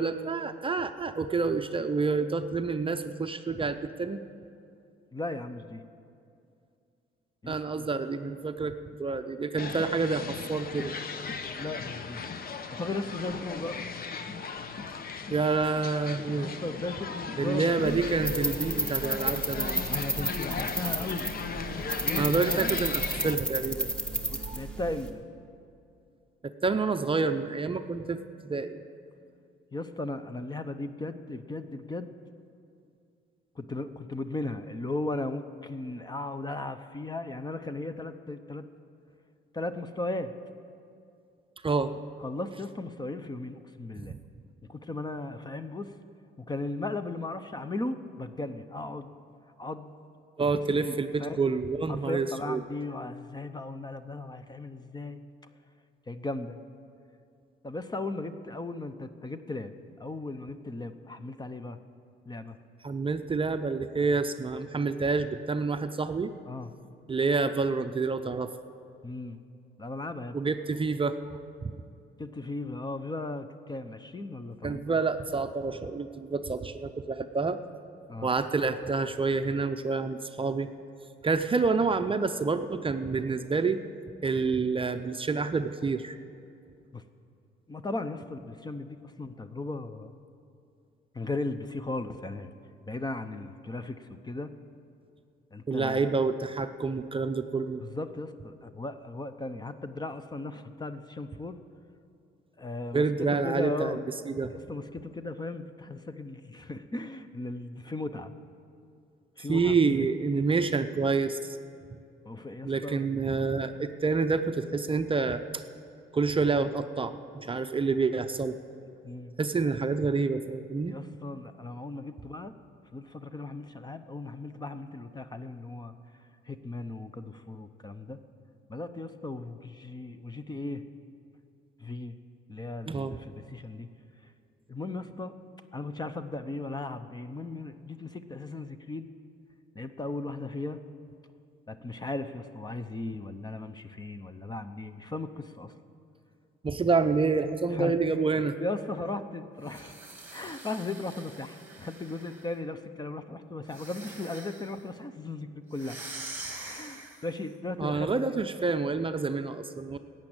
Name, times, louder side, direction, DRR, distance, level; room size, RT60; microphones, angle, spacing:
voice 1, 0.0-4.2 7.5-10.9 15.3-16.5 17.4-19.8 22.2-23.9 24.4-24.6 26.6-28.2 28.4-28.8 41.6-42.0 44.1-44.2 50.4-52.6 62.8-66.3 67.1-68.5 70.3-71.3 71.6-71.7 74.6-77.6 78.2-80.7 81.2-83.8 84.2-86.2 95.7-97.8 102.9-104.0 104.3-104.5 109.5-111.6 112.6-115.6 116.1-118.6 119.4-120.9 132.9-133.2 146.6-148.5 157.8-160.0, right 4 dB, 25° right, 8 dB, 0.6 m, -28 dB
voice 2, 5.1-5.8 7.4-7.9 9.7-9.9 11.6-12.2 12.7-13.8 16.3-18.0 19.9-21.3 22.0-22.3 24.3-25.2 29.2-29.3 29.7-32.1 33.6-38.7 39.5-40.3 42.2-44.2 44.7-45.9 46.4-49.1 49.6-49.9 50.8-50.9 51.2-51.4 51.9-55.2 56.1-56.6 57.6-59.7 60.0-61.8 62.3-62.6 66.5-66.7 69.0-69.4 69.8-70.4 72.2-74.9 78.1-78.3 86.9-87.0 87.7-90.1 91.1-92.5 92.9-94.5 95.5-96.1 97.8-101.6 102.6-104.0 104.5-108.3 109.4-110.1 112.2-113.1 119.0-119.3 120.9-122.5 122.9-125.9 126.5-128.2 128.7-130.8 131.8-132.2 132.5-133.9 134.7-135.3 135.7-139.1 139.7-140.8 141.7-145.7 147.7-147.9 148.3-149.9 150.3-156.0 156.6-158.4, left 2 dB, 20° left, 10 dB, 0.7 m, -37 dB
sound 1, 9.6-23.4, left 5 dB, 50° left, 0.9 m, -37 dB
sound 2, 17.8-25.1, right 1 dB, 5° left, 1.3 m, -32 dB
sound 3, 149.6-152.6 153.6-154.8 155.7-157.4, right 2 dB, 10° right, 2.0 m, -44 dB
14.0 x 9.0 x 8.8 m, 2.5 s
cardioid pair, 90°, 20 cm